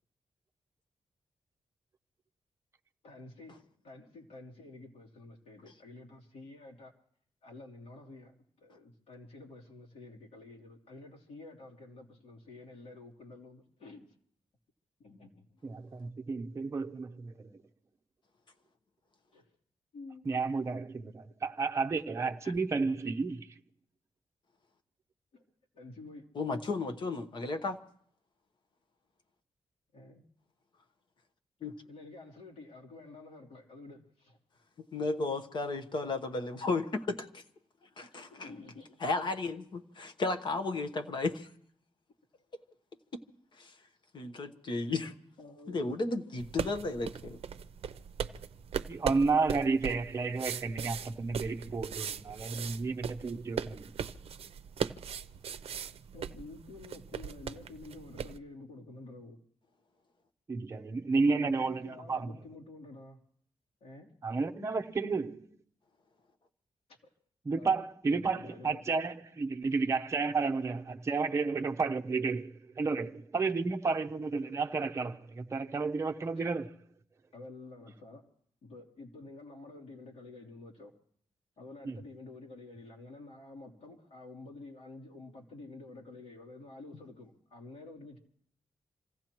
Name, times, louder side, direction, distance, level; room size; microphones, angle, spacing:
voice 1, 3.0-3.5 3.8-6.9 7.4-14.1 15.0-15.4 19.3-19.5 19.9-20.2 25.3-25.4 25.7-26.2 29.9-30.2 31.9-34.4 38.3-39.0 45.4-45.9 56.1-59.4 61.2-63.2 63.8-64.1 67.0-67.1 67.5-67.8 68.1-68.8 71.3-71.4 76.3-76.4 77.3-78.2 78.6-80.9 81.6-88.2, left 2 dB, 75° left, 3.0 m, -50 dB
voice 2, 15.6-17.6 20.3-23.5 48.9-53.9 60.5-62.3 64.2-65.5 67.4-72.5 72.8-76.7 81.9-82.0, right 4 dB, 25° right, 0.7 m, -32 dB
voice 3, 26.3-27.8 31.6-31.7 34.9-37.4 38.0-38.5 39.0-41.5 43.6-43.7 44.1-45.1 45.7-47.4, left 3 dB, 45° left, 1.1 m, -34 dB
sound 1, 46.4-58.4, right 8 dB, 65° right, 0.6 m, -39 dB
27.0 x 16.5 x 3.0 m
wide cardioid pair, 160°, 11 cm